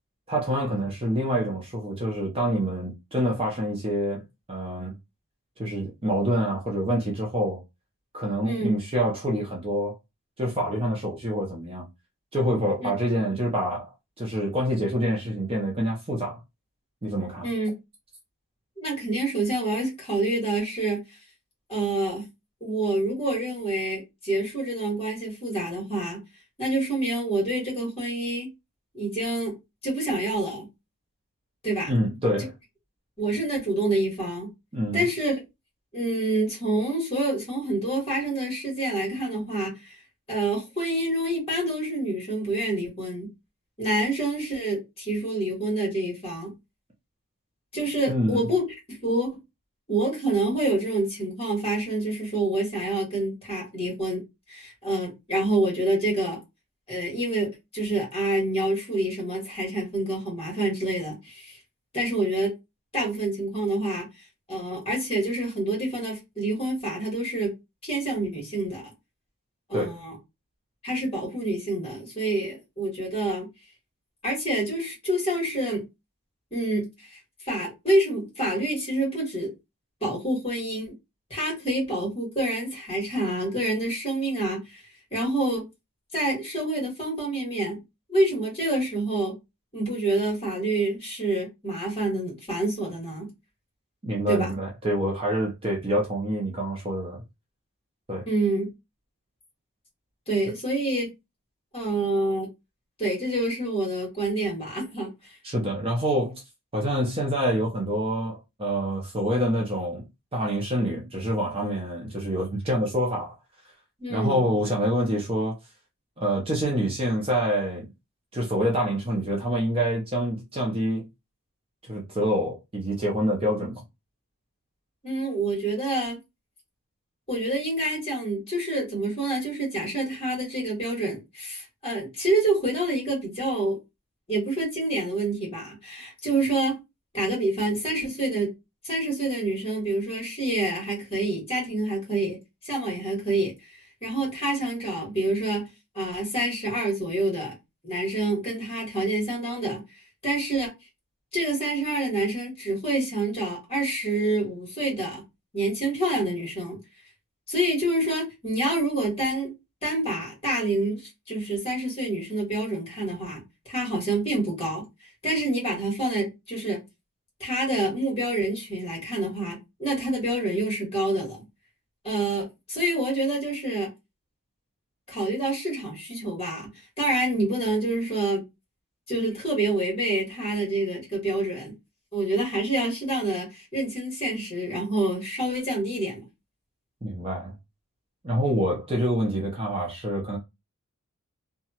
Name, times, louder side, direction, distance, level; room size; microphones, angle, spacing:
voice 1, 0.3-4.2 4.5-4.9 5.6-7.6 8.1-10.0 10.4-11.8 12.3-13.9 14.2-16.4 17.0-17.5 31.9-32.5 34.7-35.0 48.1-48.5 69.7-70.0 94.0-97.2 98.1-98.3 105.4-106.4 106.7-110.0 110.3-113.4 114.1-115.6 116.2-117.9 118.3-121.1 121.9-123.8 187.0-187.5 188.2-190.4, equal, 25° right, 0.6 m, -26 dB
voice 2, 8.4-8.8 12.8-12.9 17.4-17.7 18.8-21.0 21.7-22.3 22.6-26.2 26.6-28.5 28.9-29.6 29.8-30.7 31.6-31.9 33.2-34.5 34.9-35.3 35.9-40.0 40.3-43.3 43.8-46.5 47.7-49.3 49.9-54.2 54.5-56.4 56.9-61.6 61.9-62.5 62.9-64.1 64.5-67.5 67.8-68.8 69.7-70.2 70.8-73.5 74.2-75.8 76.5-79.5 80.0-80.9 81.3-84.8 85.1-85.6 86.1-87.8 88.1-89.4 89.7-93.3 94.3-94.6 98.2-98.7 100.3-101.1 101.7-102.5 103.0-105.1 114.0-114.4 125.0-126.2 127.3-133.8 134.3-136.8 137.1-138.5 138.8-142.4 142.6-145.7 145.9-147.5 147.8-149.8 150.2-150.7 151.3-155.2 155.5-156.8 157.5-159.5 159.8-166.8 167.4-171.4 172.0-173.9 175.1-176.7 177.0-178.4 179.1-181.7 182.1-186.3, right 2 dB, 25° left, 1.6 m, -27 dB
2.9 x 2.3 x 2.8 m
head